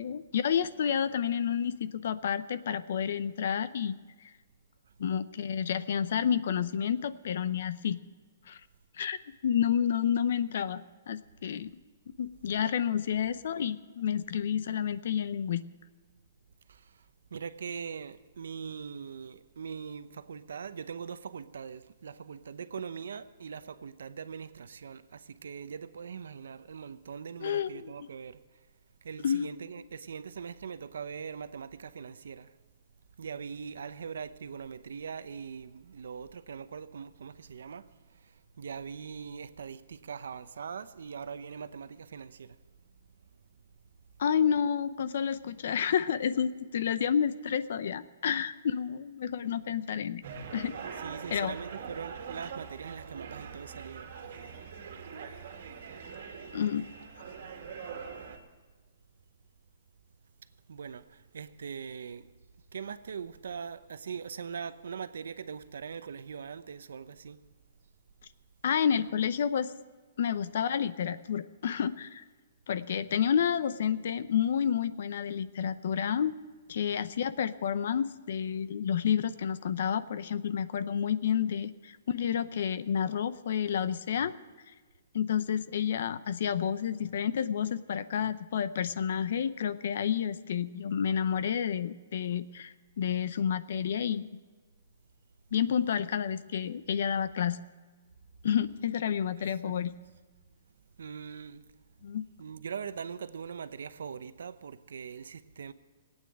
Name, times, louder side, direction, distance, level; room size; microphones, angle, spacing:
voice 1, 0.0-4.0 5.0-8.0 8.5-8.6 9.0-9.2 9.4-11.8 12.2-15.6 27.4-28.1 29.2-29.5 44.2-50.2 50.5-51.0 51.3-51.5 56.5-56.9 68.6-69.7 70.2-72.2 72.7-76.3 76.7-84.3 85.1-94.3 95.5-97.6 98.4-99.9 102.0-102.3, left 8 dB, 60° left, 0.6 m, -30 dB
voice 2, 16.7-17.1 17.3-28.4 29.0-32.5 33.2-42.6 51.0-54.2 60.7-62.3 62.7-67.4 99.4-99.8 101.0-101.6 102.4-105.7, right 6 dB, 85° right, 0.7 m, -41 dB
sound 1, 50.2-58.4, right 6 dB, 55° right, 1.9 m, -43 dB
17.5 x 9.0 x 7.6 m
hypercardioid pair, 165°, 0 cm